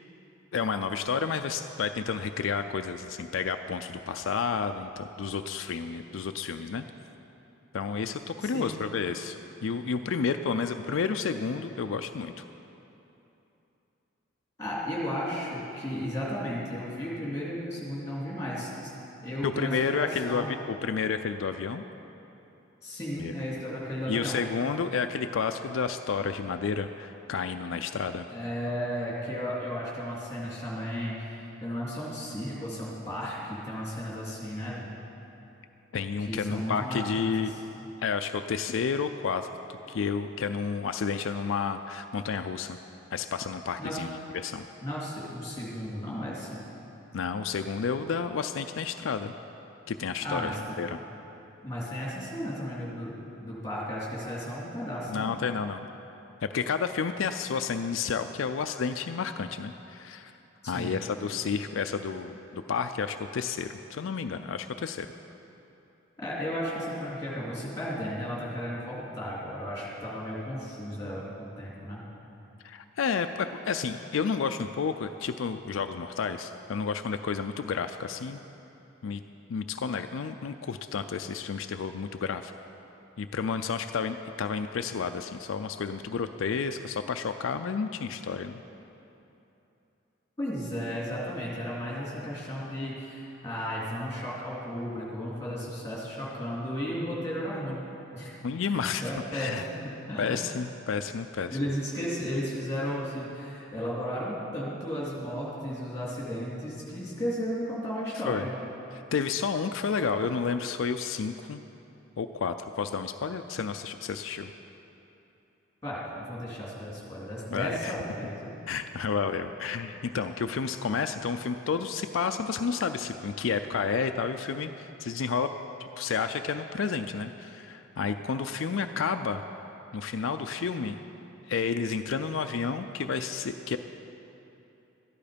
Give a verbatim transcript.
É uma nova história, mas vai, vai tentando recriar coisas assim, pegar pontos do passado, então, dos outros filmes, dos outros filmes, né? Então esse eu tô curioso pra Sim. ver esse. E o, e o primeiro, pelo menos, o primeiro e o segundo eu gosto muito. Ah, eu acho que exatamente. Eu vi o primeiro e o segundo não vi mais. E o Eu tenho essa primeiro é aquele do avi... o impressão. primeiro é aquele do avião. Sim, é isso, aquele do E o avião. segundo é aquele clássico das toras de madeira caindo na estrada. É, que eu, eu acho que tem umas cenas também. Eu não lembro se é um circo ou se é um parque, tem umas cenas assim, né? Tem um Que que é são no muito parque de. marcantes. É, acho que é o terceiro ou quarto, que, eu, que é num acidente numa montanha russa. Aí se passa num parquezinho de Não, diversão. não, o se- o segundo não é esse. Não, o segundo é o, da, o acidente na estrada, que tem a Ah, história mas, inteira. mas tem essa cena também do, do, do parque. Acho que esse é só um pedaço, Não, não? tem não, não. É porque cada filme tem a sua cena inicial, que é o acidente marcante, né? Aí essa do Sim. circo, essa do, do parque, acho que é o terceiro. Se eu não me engano, acho que é o terceiro. É, eu acho que essa franquia acabou se perdendo. Ela tá querendo voltar agora. Eu acho que tava meio confusa com o tempo, né? É, é, assim, eu não gosto um pouco, tipo Jogos Mortais, eu não gosto quando é coisa muito gráfica, assim, me, me desconecta. Não, não curto tanto esses filmes de terror muito gráfico. E Premonição acho que tava, indo- tava indo pra esse lado, assim, só umas coisas muito grotescas, só pra chocar, mas não tinha história, né? Pois é, exatamente. Era mais essa questão de, ai, vamos chocar o público, vamos fazer sucesso chocando. E o roteiro era ruim. Ruim demais. É, Péssimo, péssimo, péssimo. eles esqueceram, eles fizeram, elaboraram tanto as mortes, os acidentes, que esqueceram de contar uma Foi. história. Teve só um que foi legal, eu não lembro se foi o cinco ou o quatro. Posso dar um spoiler? Você não assistiu? Você assistiu? Vai, vou deixar sobre a spoiler dessa, dessa É? vez. Valeu. Então, que o filme se começa, então o filme todo se passa, você não sabe se, em que época é e tal, e o filme se desenrola, tipo, você acha que é no presente, né? Aí quando o filme acaba, no final do filme, é eles entrando no avião que vai ser, que é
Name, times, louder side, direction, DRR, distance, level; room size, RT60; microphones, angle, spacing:
voice 1, 0.5-6.9 7.7-9.4 9.6-12.3 19.4-21.8 23.2-23.3 24.1-28.2 35.9-37.5 38.0-39.5 39.9-42.8 43.1-44.6 47.1-49.3 49.9-51.0 55.1-55.9 56.4-60.3 60.6-65.1 72.6-78.4 79.0-79.2 79.5-82.5 83.2-88.6 98.4-99.0 99.3-99.7 100.2-101.6 108.3-108.5 108.9-111.6 112.2-114.5 117.5-117.9 118.7-125.5 125.8-129.4 129.9-131.0 131.5-133.8, left 5 dB, 80° left, 8 dB, 0.4 m, -31 dB
voice 2, 8.4-8.7 14.6-18.7 19.2-20.5 22.8-24.4 28.3-34.9 36.3-37.6 43.8-44.0 44.8-46.6 50.2-50.8 51.6-53.1 53.4-55.4 60.6-60.9 66.2-72.0 90.4-97.9 98.1-100.4 101.5-108.5 115.8-118.6, equal, 15° left, -6 dB, 2.9 m, -34 dB
13.0 x 11.0 x 5.1 m, 3.0 s
head